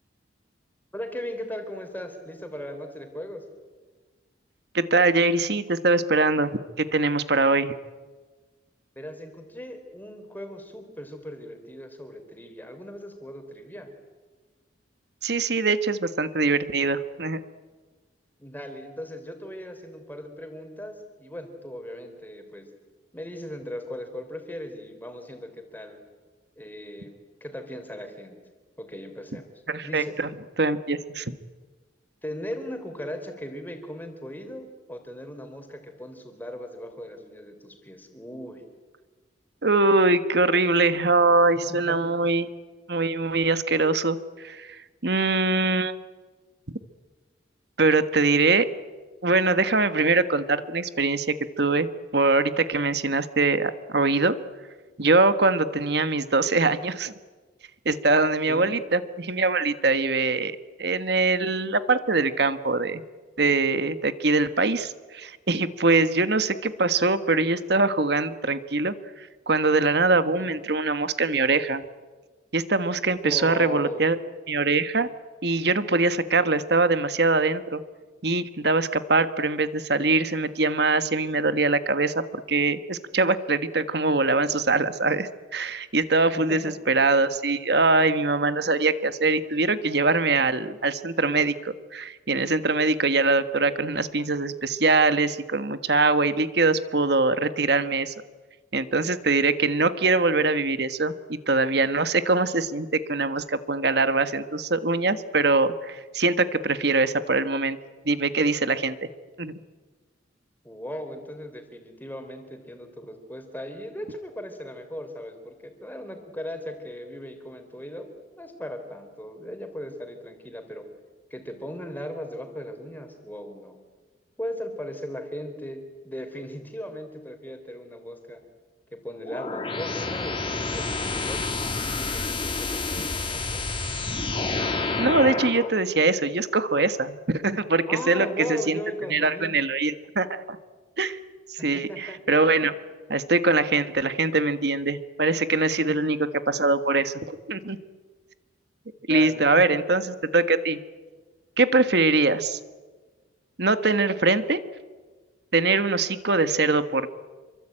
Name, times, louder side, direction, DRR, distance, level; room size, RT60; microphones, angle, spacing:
voice 1, 0.9-3.4 9.0-13.9 18.4-22.7 23.1-26.0 26.6-28.4 28.8-29.5 29.8-30.2 32.2-38.6 41.5-42.3 58.5-58.8 70.4-70.5 73.2-74.0 86.3-87.1 110.6-118.1 118.4-120.9 121.3-123.8 124.4-128.4 128.9-133.7 137.9-139.6 141.6-142.2 145.9-146.0 149.0-149.7, equal, 10° left, 6 dB, 3.9 m, -38 dB
voice 2, 4.7-6.5 6.8-7.7 15.2-17.4 29.7-30.3 30.6-31.4 39.6-42.5 42.9-45.9 47.8-48.7 49.2-54.4 55.0-57.1 57.8-63.0 63.4-71.8 72.5-74.2 74.5-75.1 75.4-77.8 78.2-98.1 98.7-107.8 108.0-109.1 109.4-109.5 135.0-138.8 139.1-140.6 141.0-141.2 141.5-142.7 143.1-146.2 146.4-147.8 149.1-150.8 151.6-152.6 153.6-154.6 155.5-157.1, right 3 dB, 60° right, 12 dB, 1.4 m, -23 dB
sound 1, 129.3-135.7, left 3 dB, 30° left, 3.1 m, -29 dB
27.5 x 24.0 x 9.0 m, 1.3 s
head